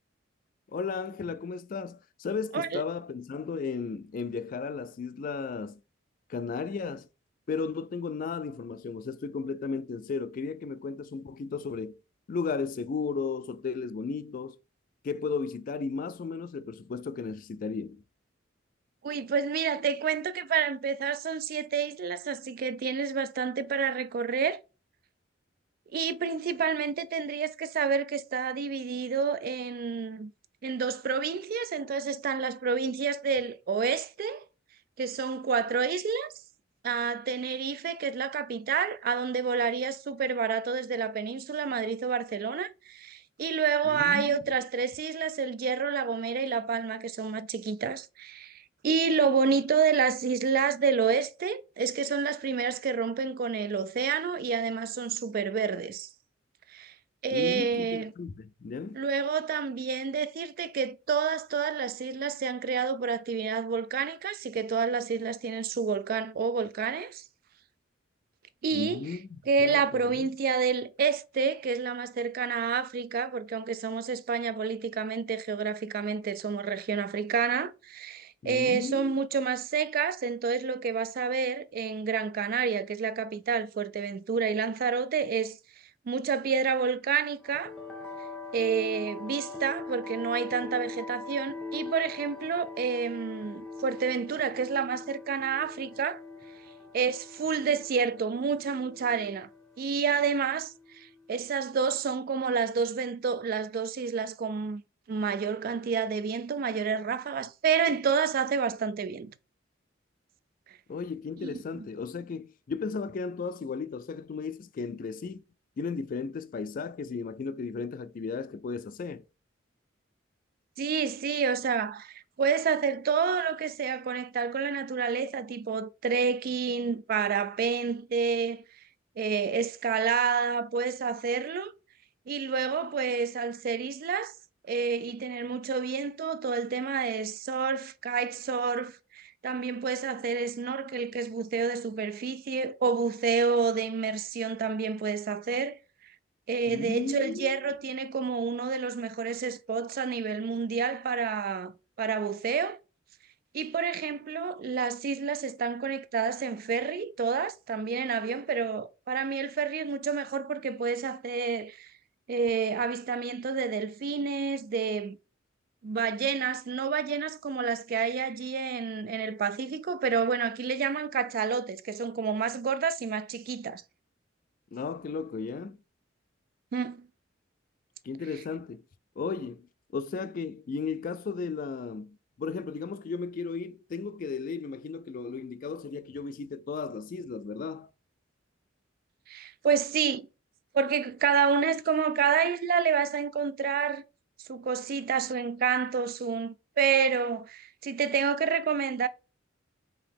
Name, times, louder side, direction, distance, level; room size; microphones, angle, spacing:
voice 1, 0.7-5.8 6.3-7.1 7.5-12.0 12.3-14.6 15.0-18.0 43.8-44.4 57.3-59.0 68.7-70.3 78.4-79.1 110.9-115.4 115.8-119.2 146.7-147.6 174.7-175.8 178.0-178.8 179.2-179.7 179.9-187.9, left 5 dB, 45° left, 0.3 m, -35 dB
voice 2, 19.0-24.6 25.9-30.3 30.6-34.4 35.0-36.3 36.8-56.1 56.7-56.9 57.2-58.1 58.9-67.2 68.6-69.2 69.5-85.6 86.1-87.7 88.5-96.2 96.9-99.5 99.8-104.8 105.1-109.3 111.4-111.8 120.8-128.6 129.2-131.7 132.3-134.3 134.7-145.8 146.5-151.7 152.0-152.8 153.5-161.9 162.3-165.2 165.8-173.8 176.7-177.1 189.3-190.3 190.7-194.0 194.5-199.1, right 6 dB, 50° right, 0.3 m, -29 dB
sound 1, 87.4-101.5, left 3 dB, 5° left, 0.7 m, -42 dB
4.9 x 2.9 x 3.4 m
head